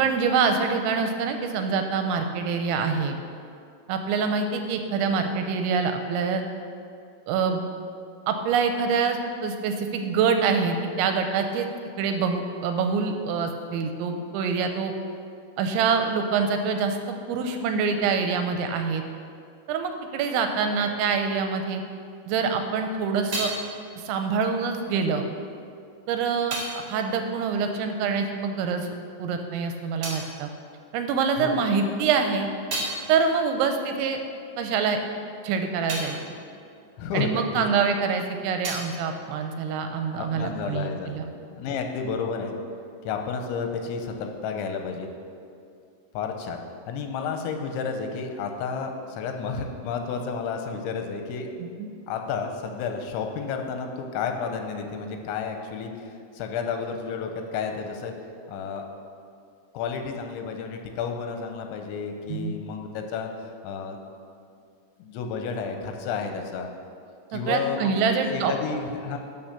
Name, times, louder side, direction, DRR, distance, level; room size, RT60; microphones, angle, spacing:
voice 1, 0.0-3.2 3.9-6.4 7.3-7.6 8.3-11.7 12.0-14.9 15.6-17.0 17.3-19.0 19.7-21.8 22.3-23.5 24.0-25.2 26.1-30.5 30.9-32.5 33.1-34.2 34.6-35.0 35.4-36.2 37.1-41.3 51.6-51.9 62.3-62.5 67.3-68.5, right 5 dB, 85° right, 6 dB, 2.9 m, -25 dB
sound 1, 22.6-28.5 28.7-31.4 31.9-37.9 38.1-40.2, right 2 dB, 50° right, 1.8 m, -38 dB
voice 2, 37.0-37.6 40.0-41.2 41.5-42.5 43.0-45.1 46.1-46.6 46.9-51.5 52.1-58.1 58.5-58.9 59.7-63.3 63.6-64.0 65.0-66.7 67.3-69.2, left 5 dB, 85° left, 4 dB, 3.1 m, -31 dB
11.5 x 5.8 x 6.6 m, 2.4 s
omnidirectional pair, 5.4 m